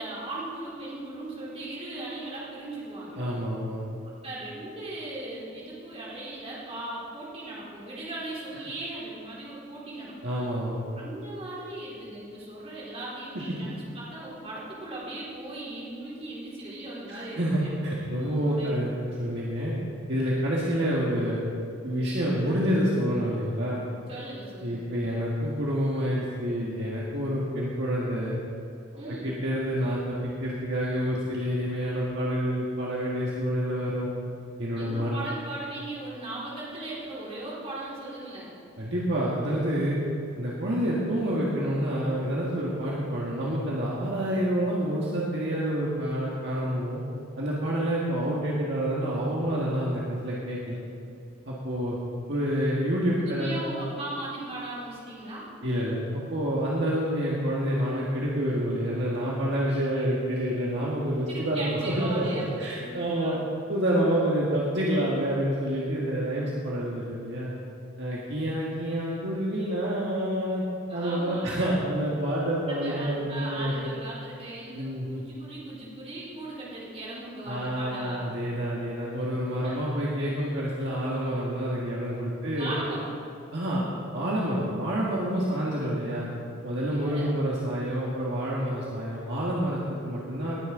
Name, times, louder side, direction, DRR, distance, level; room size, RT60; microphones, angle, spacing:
voice 1, 0.0-3.2 4.2-10.2 11.0-17.7 18.3-18.8 24.1-24.9 29.0-29.3 34.8-38.5 53.2-55.5 61.3-63.4 70.9-71.6 72.7-78.4 79.6-80.0 82.4-83.1 86.9-87.3, right 2 dB, 30° right, -7 dB, 3.6 m, -38 dB
voice 2, 3.2-3.8 10.2-10.8 17.1-19.7 20.1-21.4 21.8-23.8 24.6-28.4 28.9-34.1 34.6-35.2 38.8-40.0 40.4-47.0 47.4-50.8 51.5-52.0 52.3-53.7 55.6-56.0 56.3-63.4 63.7-67.5 68.0-70.6 70.9-73.9 74.8-75.1 77.4-82.7 83.5-83.8 84.1-86.3 86.6-90.5, equal, 55° right, -6 dB, 1.7 m, -28 dB
19.5 x 9.8 x 3.9 m, 2.6 s
head